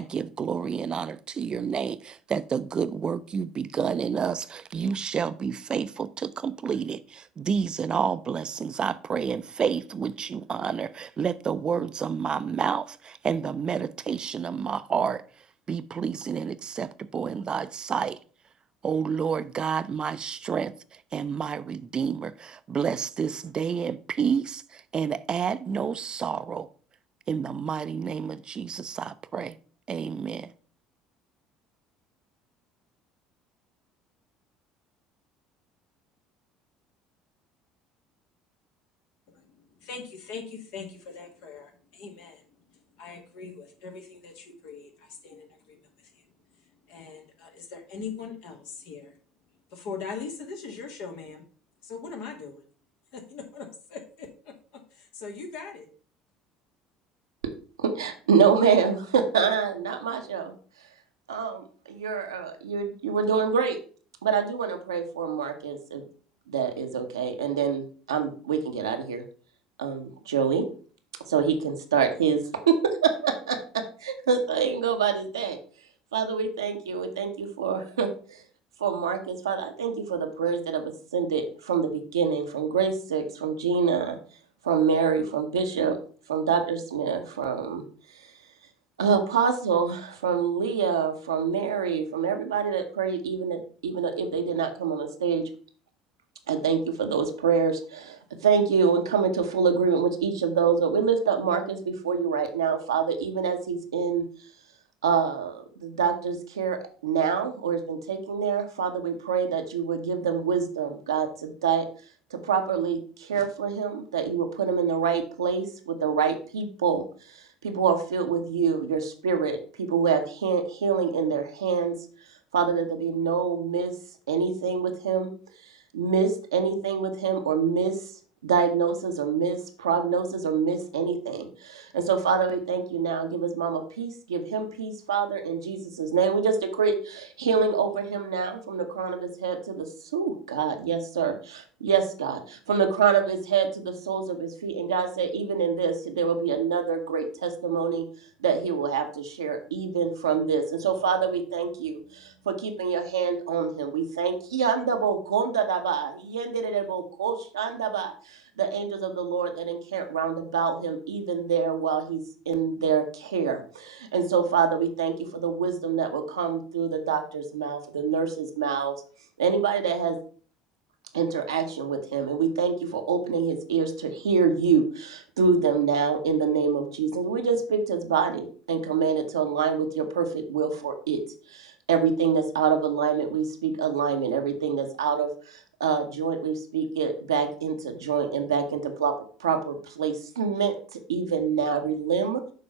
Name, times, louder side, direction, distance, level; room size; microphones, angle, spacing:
voice 1, 0.0-15.2 15.7-18.2 18.8-26.7 27.3-29.6 29.9-30.5, right 7 dB, 40° right, 0.5 m, -29 dB
voice 2, 39.8-42.4 42.7-46.2 46.9-49.1 49.7-51.4 51.8-52.7 53.1-54.5 54.9-55.9, left 5 dB, 65° left, 1.7 m, -41 dB
voice 3, 57.8-60.5 61.3-63.8 64.2-66.0 66.5-69.2 69.8-70.7 71.3-73.6 74.0-75.6 76.1-78.1 78.8-84.2 84.6-86.0 86.3-87.8 89.0-95.4 96.5-104.2 105.0-111.8 112.3-117.1 117.6-122.0 122.5-123.9 124.3-125.3 125.9-128.0 128.4-139.9 140.1-148.1 148.4-168.9 169.4-170.2 171.1-181.2 181.5-189.1 189.4-192.4, right 6 dB, 85° right, 0.9 m, -26 dB
6.6 x 4.2 x 5.5 m
hypercardioid pair, 60°, 2 cm